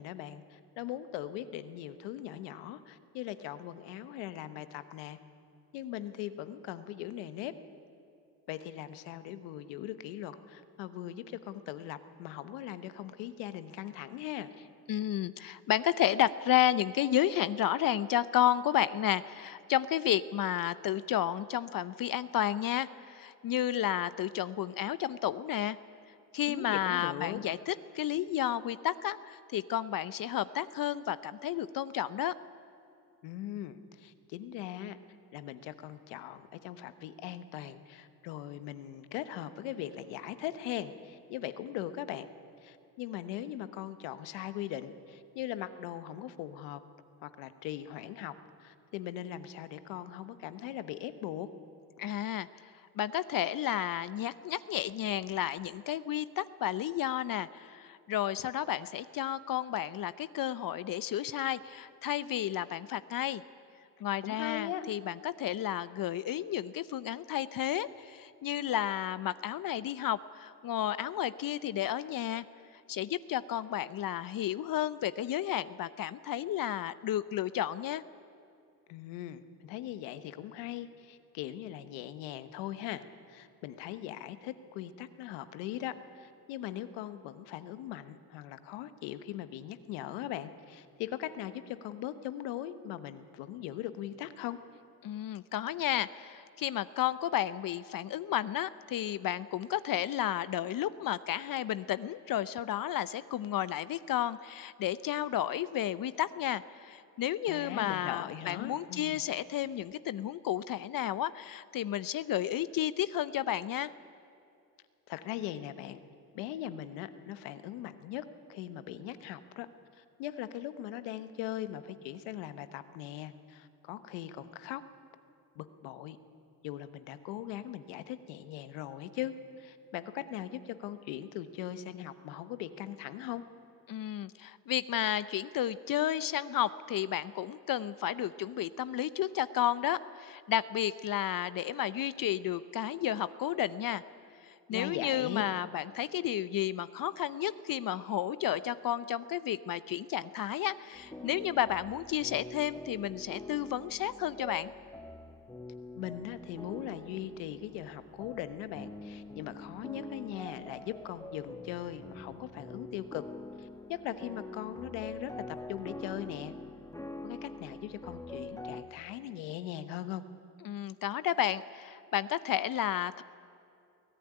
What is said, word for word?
đó bạn, nó muốn tự quyết định nhiều thứ nhỏ nhỏ như là chọn quần áo hay là làm bài tập nè, nhưng mình thì vẫn cần phải giữ nề nếp. Vậy thì làm sao để vừa giữ được kỷ luật mà vừa giúp cho con tự lập mà không có làm cho không khí gia đình căng thẳng ha? Ừm, bạn có thể đặt ra những cái giới hạn rõ ràng cho con của bạn nè, trong cái việc mà tự chọn trong phạm vi an toàn nha, như là tự chọn quần áo trong tủ nè. Khi Ừ, vậy cũng mà được. bạn giải thích cái lý do quy tắc á, thì con bạn sẽ hợp tác hơn và cảm thấy được tôn trọng đó. Ừm, chính ra á là mình cho con chọn ở trong phạm vi an toàn, rồi mình kết hợp với cái việc là giải thích hen, như vậy cũng được các bạn. Nhưng mà nếu như mà con chọn sai quy định, như là mặc đồ không có phù hợp hoặc là trì hoãn học, thì mình nên làm sao để con không có cảm thấy là bị ép buộc? À, bạn có thể là nhắc nhắc nhẹ nhàng lại những cái quy tắc và lý do nè, rồi sau đó bạn sẽ cho con bạn là cái cơ hội để sửa sai thay vì là bạn phạt ngay. Ngoài Cũng hay ra á. thì bạn có thể là gợi ý những cái phương án thay thế như là mặc áo này đi học, ngồi áo ngoài kia thì để ở nhà, sẽ giúp cho con bạn là hiểu hơn về cái giới hạn và cảm thấy là được lựa chọn nha. Ừm, mình thấy như vậy thì cũng hay, kiểu như là nhẹ nhàng thôi ha. Mình thấy giải thích quy tắc nó hợp lý đó. Nhưng mà nếu con vẫn phản ứng mạnh hoặc là khó chịu khi mà bị nhắc nhở á bạn, thì có cách nào giúp cho con bớt chống đối mà mình vẫn giữ được nguyên tắc không? Ừm, có nha. Khi mà con của bạn bị phản ứng mạnh á, thì bạn cũng có thể là đợi lúc mà cả hai bình tĩnh rồi sau đó là sẽ cùng ngồi lại với con để trao đổi về quy tắc nha. Nếu như À, mình mà đợi bạn hả? muốn chia Ừm. sẻ thêm những cái tình huống cụ thể nào á, thì mình sẽ gợi ý chi tiết hơn cho bạn nha. Thật ra vậy nè bạn, bé nhà mình á, nó phản ứng mạnh nhất khi mà bị nhắc học đó. Nhất là cái lúc mà nó đang chơi mà phải chuyển sang làm bài tập nè. Có khi còn khóc, bực bội. Dù là mình đã cố gắng mình giải thích nhẹ nhàng rồi ấy chứ. Bạn có cách nào giúp cho con chuyển từ chơi sang học mà không có bị căng thẳng không? Ừm, việc mà chuyển từ chơi sang học thì bạn cũng cần phải được chuẩn bị tâm lý trước cho con đó. Đặc biệt là để mà duy trì được cái giờ học cố định nha. Ra Nếu như vậy. mà bạn thấy cái điều gì mà khó khăn nhất khi mà hỗ trợ cho con trong cái việc mà chuyển trạng thái á, nếu như bà bạn muốn chia sẻ thêm thì mình sẽ tư vấn sát hơn cho bạn. Mình á, thì muốn là duy trì cái giờ học cố định đó bạn. Nhưng mà khó nhất á nha là giúp con dừng chơi mà không có phản ứng tiêu cực. Nhất là khi mà con nó đang rất là tập trung để chơi nè. Có cái cách nào giúp cho con chuyển trạng thái nó nhẹ nhàng hơn không? Ừm, có đó bạn. Bạn có thể là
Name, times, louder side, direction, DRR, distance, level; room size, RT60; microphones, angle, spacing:
voice 1, 0.0-5.2 5.7-7.6 8.5-14.5 26.5-27.4 33.2-35.0 35.3-42.3 42.6-46.8 47.2-48.3 48.6-51.5 64.2-64.8 78.9-83.0 83.3-94.6 107.5-109.2 115.1-116.0 116.3-119.7 120.0-124.8 125.6-126.2 126.6-133.4 144.7-145.4 156.0-163.2 163.6-166.5 167.2-170.2, left 12 dB, 90° left, 12 dB, 1.2 m, -40 dB
voice 2, 14.9-25.8 26.3-32.3 52.0-52.5 53.0-63.4 64.0-72.4 72.9-78.0 95.0-113.9 133.9-144.0 144.4-154.7 170.6-173.2, left 12 dB, 55° left, 15 dB, 0.7 m, -32 dB
sound 1, 150.9-168.8, left 2 dB, 10° left, 1.4 m, -45 dB
23.0 x 16.0 x 10.0 m, 2.5 s
supercardioid pair, 75°, 41 cm